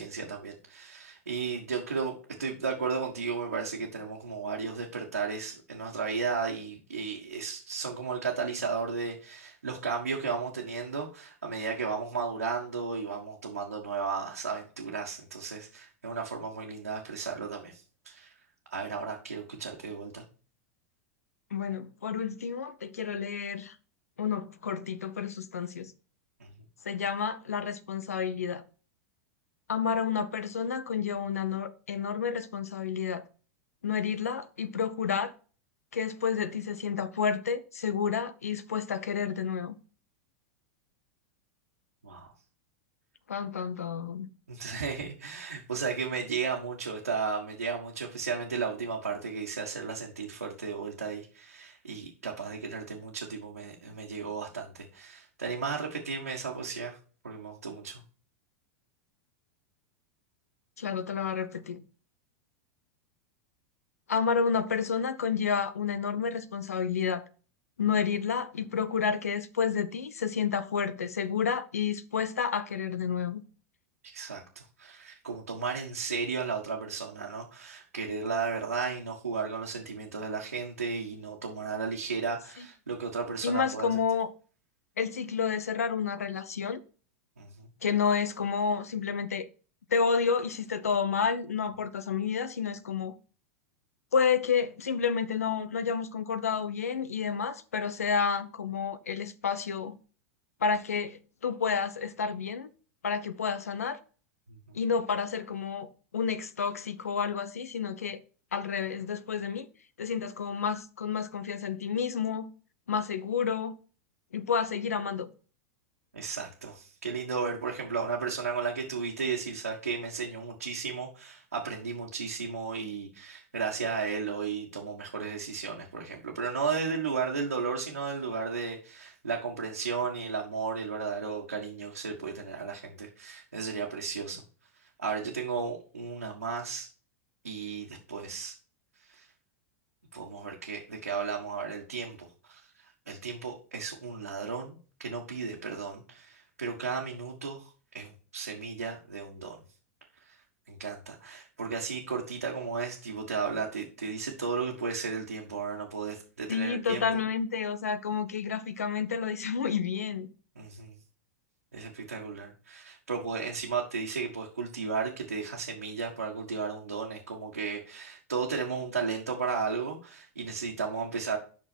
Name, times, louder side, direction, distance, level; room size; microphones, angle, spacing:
voice 1, 0.0-18.3 18.7-20.2 26.4-26.6 42.0-42.3 44.5-57.0 57.2-58.0 74.1-84.0 87.4-87.7 104.5-104.6 116.1-134.4 134.8-136.9 137.4-138.5 139.0-139.3 140.1-149.6 150.2-150.3 150.7-157.0 160.5-161.0 161.7-171.4, right 5 dB, 85° right, 1.5 m, -34 dB
voice 2, 21.5-23.8 24.2-25.9 26.8-28.6 29.7-33.2 33.8-35.3 35.9-39.7 43.3-44.3 60.8-61.8 64.1-67.2 67.8-73.4 83.4-84.3 85.0-86.8 87.8-89.5 89.9-93.2 94.1-100.0 100.6-102.7 103.0-104.0 104.7-108.2 108.5-109.7 110.0-112.5 112.9-113.7 114.3-115.3 156.5-160.3, left 6 dB, 80° left, 0.7 m, -30 dB
11.0 x 6.0 x 4.4 m
figure-of-eight pair, 90°, 8 cm